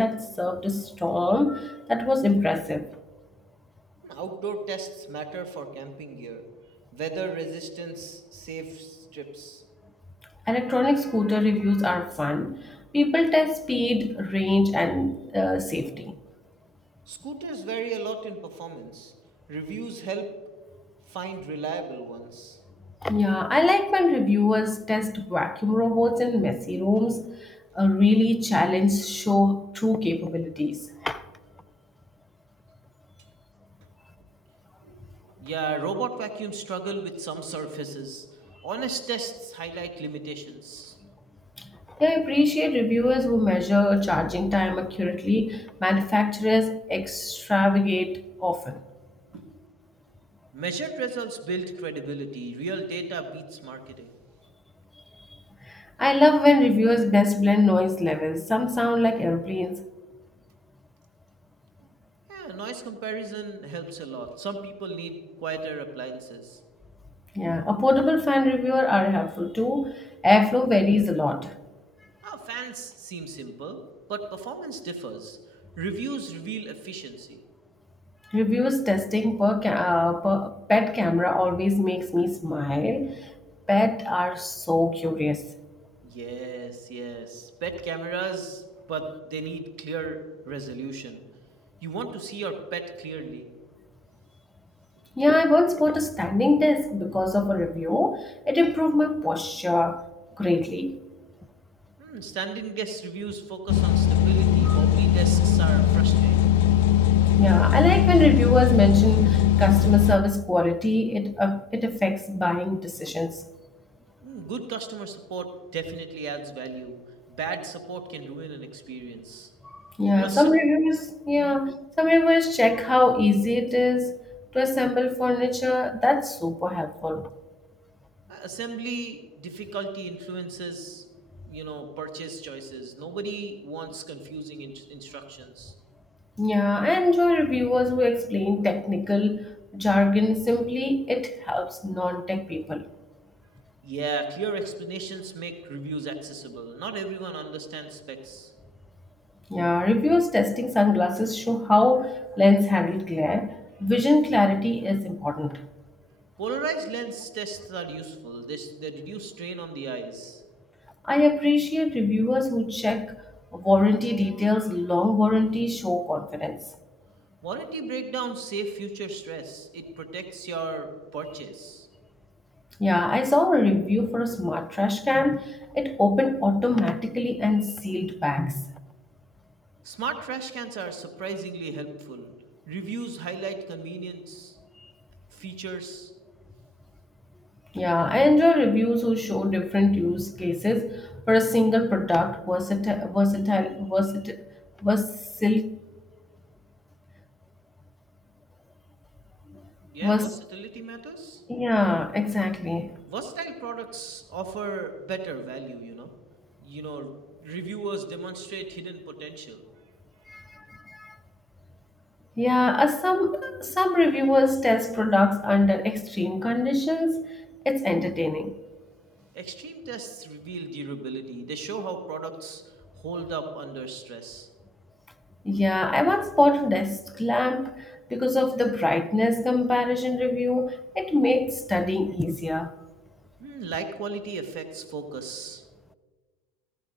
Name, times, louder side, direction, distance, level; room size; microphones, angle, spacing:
voice 1, 0.0-2.9 10.5-16.2 23.0-27.5 27.7-31.2 41.6-41.7 42.0-48.8 55.7-59.9 67.3-71.6 78.3-83.3 83.7-85.4 95.2-100.0 100.4-101.0 104.7-104.8 107.4-113.4 119.6-124.2 124.5-127.3 136.4-142.9 149.5-155.7 161.0-163.1 163.5-166.6 172.8-178.6 187.7-194.4 194.8-195.1 195.4-195.7 199.5-199.6 200.0-200.3 201.5-202.9 210.3-211.2 212.4-217.3 217.7-218.6 225.4-232.7, left 2 dB, 10° left, 0.6 m, -23 dB
voice 2, 4.0-6.5 6.9-9.6 17.1-19.1 19.5-20.3 21.1-22.6 34.8-35.1 35.4-38.3 38.6-41.0 49.3-49.5 50.5-54.1 62.3-66.6 72.2-73.8 74.1-77.4 86.0-88.6 88.9-91.2 91.8-93.5 102.0-106.6 114.2-117.0 117.3-119.5 120.1-120.5 121.4-121.6 128.3-131.1 131.5-135.7 143.8-148.5 156.4-160.4 167.4-171.9 179.8-182.3 182.7-184.6 185.3-186.1 199.9-201.4 203.1-206.1 206.6-207.1 207.4-209.6 219.3-222.6 223.0-224.5 233.4-235.6, right 4 dB, 65° right, 1.4 m, -34 dB
sound 1, 103.7-110.2, left 11 dB, 70° left, 0.4 m, -19 dB
14.5 x 13.0 x 2.6 m
hypercardioid pair, 85°, 0 cm